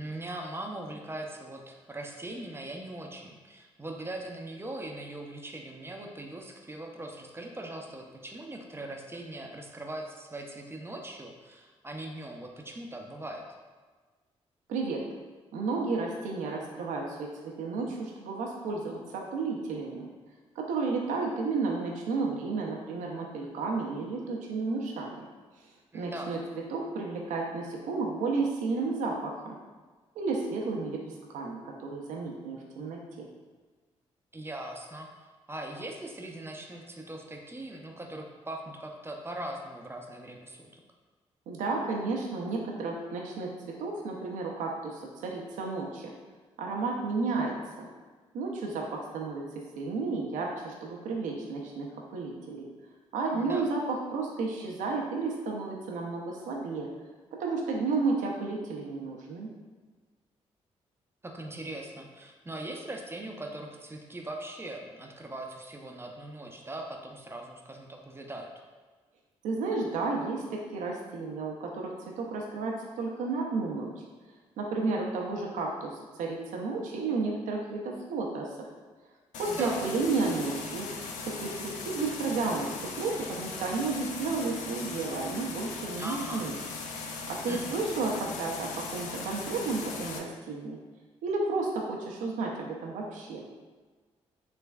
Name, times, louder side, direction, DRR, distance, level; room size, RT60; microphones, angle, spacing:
voice 1, 0.0-13.4 25.9-26.3 34.3-35.1 35.5-40.8 53.3-53.7 61.2-68.5 79.5-79.8 86.0-86.5 87.5-87.8, right 1 dB, 20° right, 2 dB, 0.5 m, -40 dB
voice 2, 14.7-15.0 15.5-20.1 20.6-25.2 25.9-26.4 26.7-29.6 30.2-33.3 41.5-43.5 43.8-46.1 46.6-47.9 48.3-49.4 49.8-52.6 53.1-56.9 57.4-59.5 69.4-73.9 74.6-78.7 79.4-80.9 81.2-82.7 82.9-86.6 87.3-90.8 91.2-93.4, right 3 dB, 80° right, -1 dB, 0.5 m, -32 dB
sound 1, 79.3-90.2, left 4 dB, 80° left, 0.4 m, -39 dB
3.3 x 3.2 x 2.2 m, 1.4 s
supercardioid pair, 55°, 13 cm